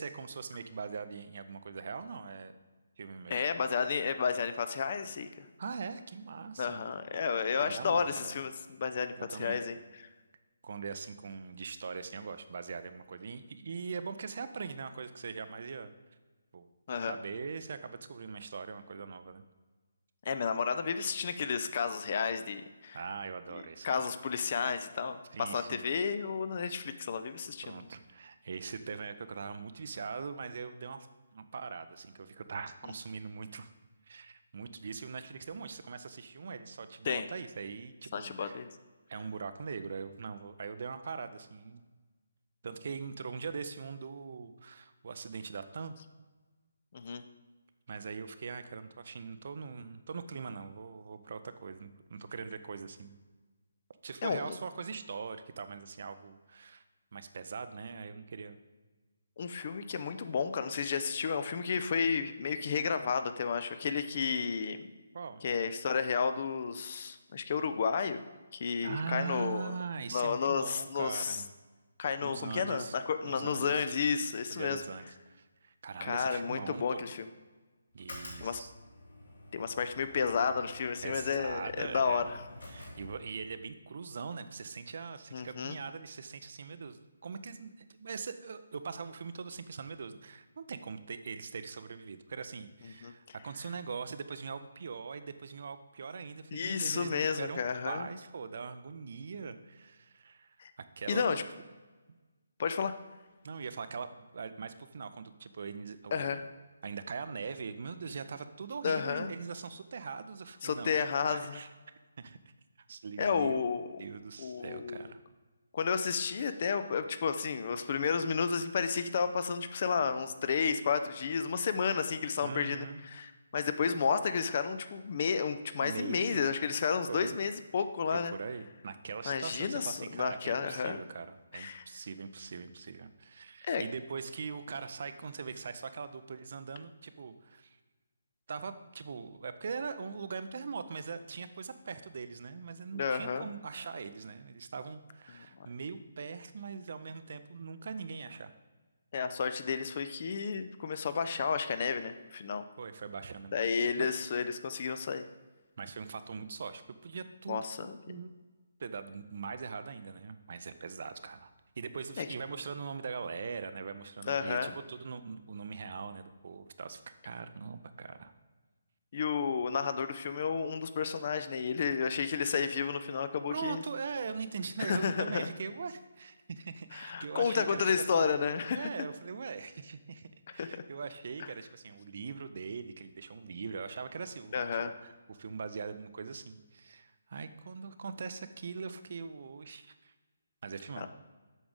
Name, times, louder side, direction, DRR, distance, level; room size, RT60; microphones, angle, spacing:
voice 1, 0.0-2.5 3.0-3.4 5.6-6.8 7.6-8.3 9.2-9.7 10.6-15.9 16.5-16.7 17.1-19.4 22.9-24.1 25.3-25.9 27.6-31.1 31.3-33.7 34.1-38.6 39.1-41.8 42.6-46.0 47.9-53.2 54.0-56.8 57.1-58.6 65.1-65.4 68.8-71.5 72.2-72.9 73.2-73.8 74.5-77.0 77.9-78.7 81.0-82.3 82.7-97.6 97.9-100.6 101.0-101.4 103.4-106.4 106.8-111.0 111.2-111.7 112.2-112.4 112.9-113.6 114.0-115.2 122.4-123.0 125.8-126.5 127.1-127.4 128.3-137.8 138.5-148.5 152.8-154.1 155.8-158.3 158.8-161.5 161.8-168.3 173.5-178.3 178.7-190.1 190.6-191.1, right 5 dB, 45° right, 11 dB, 0.4 m, -41 dB
voice 2, 3.3-5.5 6.6-8.5 8.8-9.8 16.9-17.2 20.3-23.0 23.5-27.9 37.0-37.3 38.1-38.7 46.9-47.2 54.2-54.5 59.4-64.9 65.4-68.2 68.5-69.8 70.1-71.4 72.0-74.8 76.0-77.3 78.4-78.6 79.5-82.4 85.3-85.8 93.0-93.1 96.5-98.1 100.6-100.7 101.1-101.4 102.6-102.9 106.1-106.4 108.8-109.3 110.6-111.6 113.2-114.0 114.4-115.1 115.7-128.3 129.3-131.0 131.5-131.8 133.6-133.8 142.9-143.5 145.4-145.5 149.1-152.6 153.5-155.3 157.5-157.9 162.2-162.3 164.3-164.7 169.1-173.8 174.8-175.5 176.9-178.9 180.6-180.7 184.5-184.9 191.0-191.1, left 6 dB, 40° left, 10 dB, 0.4 m, -32 dB
sound 1, 77.9-83.6, left 1 dB, 65° left, 2.5 m, -49 dB
8.0 x 6.0 x 3.7 m, 1.3 s
figure-of-eight pair, 145°, 0 cm